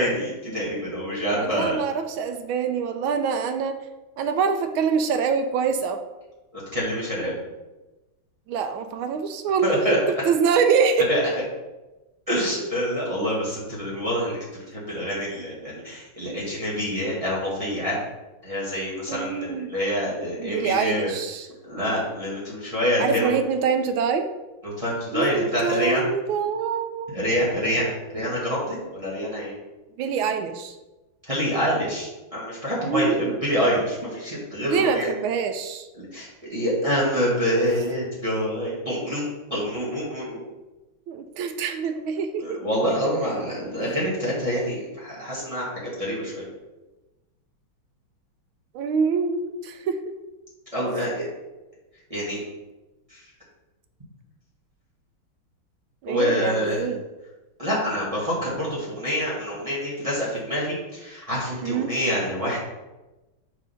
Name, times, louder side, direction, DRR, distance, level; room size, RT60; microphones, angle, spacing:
voice 1, 0.0-1.8 6.5-7.3 9.6-10.0 11.1-11.2 12.3-18.0 18.4-21.1 21.6-23.3 24.6-26.0 27.1-29.5 31.2-35.1 36.0-40.4 42.4-46.4 50.7-51.3 52.1-52.4 53.1-53.2 56.1-56.8 57.6-62.6, equal, 15° right, -7 dB, 1.7 m, -26 dB
voice 2, 1.3-3.8 4.2-6.0 8.5-10.0 10.2-11.1 19.1-19.7 20.4-21.5 23.0-24.3 25.1-27.2 30.0-30.8 32.8-33.4 34.6-35.9 41.1-42.6 48.7-50.1 56.0-57.0 61.6-61.9, right 6 dB, 75° right, 7 dB, 1.3 m, -25 dB
6.1 x 3.7 x 5.6 m, 1.1 s
omnidirectional pair, 2.4 m